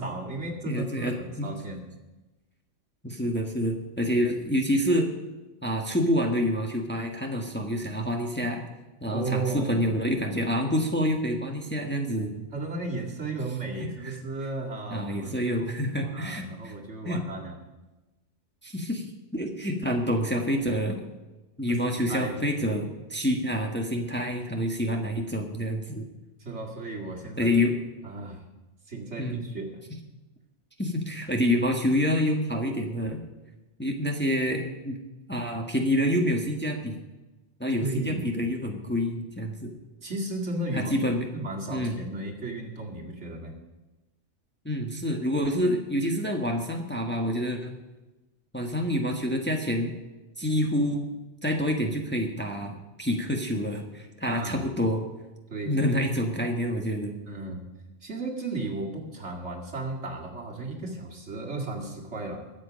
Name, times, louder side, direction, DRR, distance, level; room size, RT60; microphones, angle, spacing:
voice 1, 0.0-1.8 9.0-9.9 12.5-15.7 16.0-17.6 21.7-22.3 26.4-27.5 28.0-28.4 28.9-29.7 37.8-38.3 40.0-41.0 41.3-43.5 54.2-54.7 55.5-55.8 57.3-57.7 58.0-62.4, right 2 dB, 65° right, 0 dB, 2.4 m, -34 dB
voice 2, 0.6-1.5 3.0-5.1 5.6-8.6 9.0-12.4 14.0-14.1 14.9-16.7 17.0-17.2 18.6-21.0 21.6-26.1 27.4-27.8 29.2-29.4 30.8-33.2 33.8-35.0 35.3-37.0 37.6-39.7 40.7-41.3 41.7-42.0 44.6-47.7 48.5-49.9 50.4-51.0 51.4-55.0 55.7-57.1, equal, 10° left, 2 dB, 1.3 m, -27 dB
22.0 x 7.6 x 5.2 m, 1.1 s
omnidirectional pair, 1.3 m